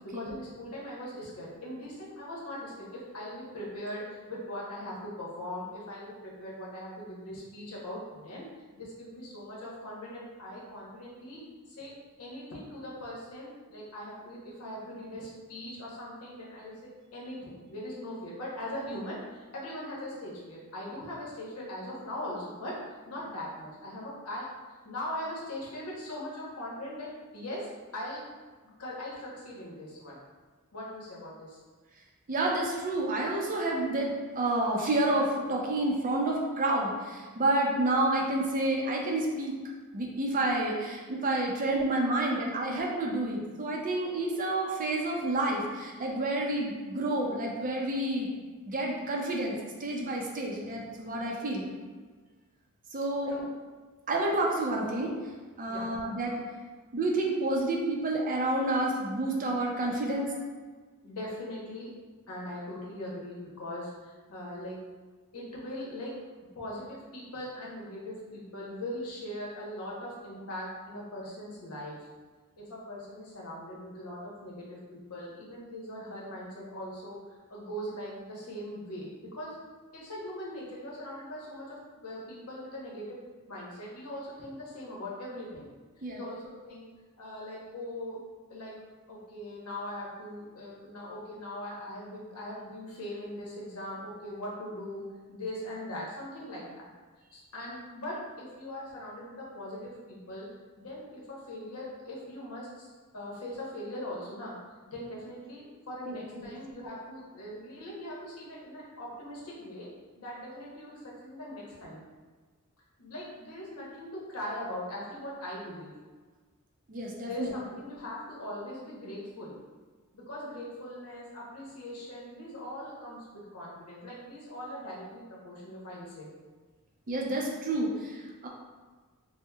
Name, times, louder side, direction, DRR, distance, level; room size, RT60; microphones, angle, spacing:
voice 1, 0.0-11.4 11.7-11.9 12.2-16.7 17.1-22.8 23.1-24.5 24.8-28.2 28.6-30.2 30.7-31.6 44.9-45.0 51.6-51.8 53.3-53.5 55.7-55.8 56.2-56.7 60.0-60.3 60.6-60.7 61.0-61.9 62.3-64.8 65.3-66.1 66.5-72.1 72.6-77.2 77.5-79.6 79.9-83.2 83.5-85.7 86.1-86.9 87.2-88.2 88.5-88.7 89.1-95.0 95.3-96.8 97.3-100.5 100.8-102.9 103.1-104.6 104.9-109.9 110.2-112.0 113.0-115.9 117.2-119.5 120.1-126.3, left 1 dB, 75° left, -5 dB, 0.9 m, -40 dB
voice 2, 32.3-39.6 39.9-48.3 48.7-51.7 52.9-53.3 54.1-55.1 55.6-56.4 56.9-60.4 86.0-86.2 106.1-106.5 116.9-117.5 127.1-128.5, right 2 dB, 35° right, -1 dB, 0.5 m, -29 dB
4.4 x 2.1 x 2.2 m, 1.4 s
head